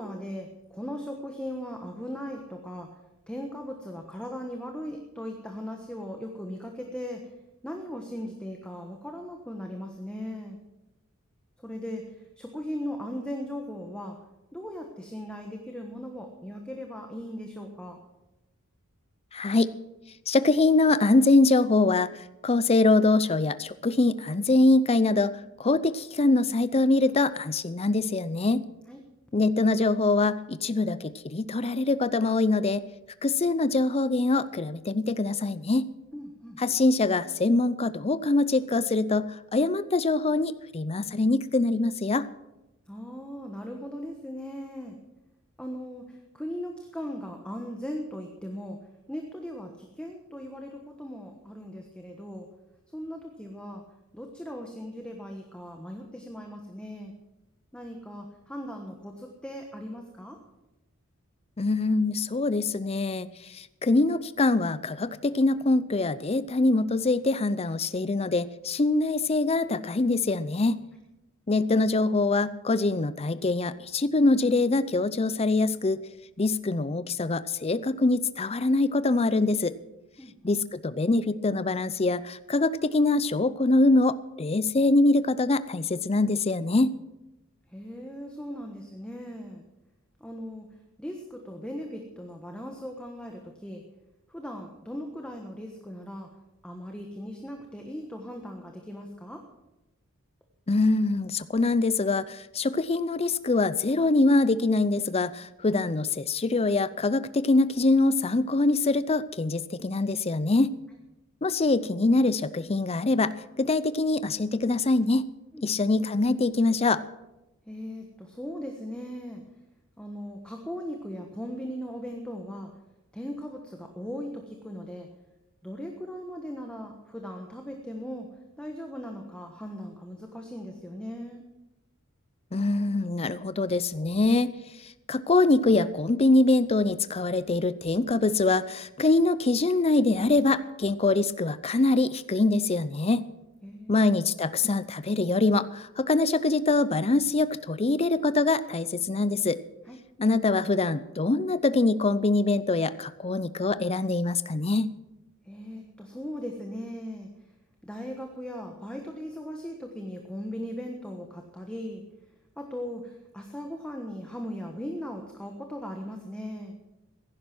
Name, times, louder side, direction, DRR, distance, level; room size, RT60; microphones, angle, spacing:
voice 1, 0.0-2.9 3.3-7.2 7.6-10.6 11.6-12.0 12.4-14.1 14.5-18.0 28.9-29.0 36.1-36.6 42.9-45.0 45.6-48.8 49.1-52.5 52.9-53.8 54.1-57.1 57.7-60.4 80.2-80.6 87.7-89.6 90.2-90.7 91.0-93.8 94.3-96.3 96.6-99.4 115.5-115.9 117.7-119.4 120.0-122.7 123.1-125.1 125.6-128.3 128.6-131.4 143.6-144.0 149.9-150.0 155.5-157.3 157.8-162.0 162.6-166.8, equal, 5° left, 2 dB, 1.3 m, -38 dB
voice 2, 19.3-19.7 20.3-22.1 22.4-25.3 25.6-28.6 29.3-32.8 33.2-35.9 36.6-42.3 61.6-63.3 63.5-70.8 71.5-76.0 76.4-79.8 80.4-86.9 100.7-110.7 111.4-115.3 115.6-117.0 132.5-134.5 135.1-143.2 143.9-149.6 150.2-154.9, left 2 dB, 30° left, 15 dB, 0.5 m, -24 dB
16.0 x 10.5 x 6.1 m, 0.97 s
head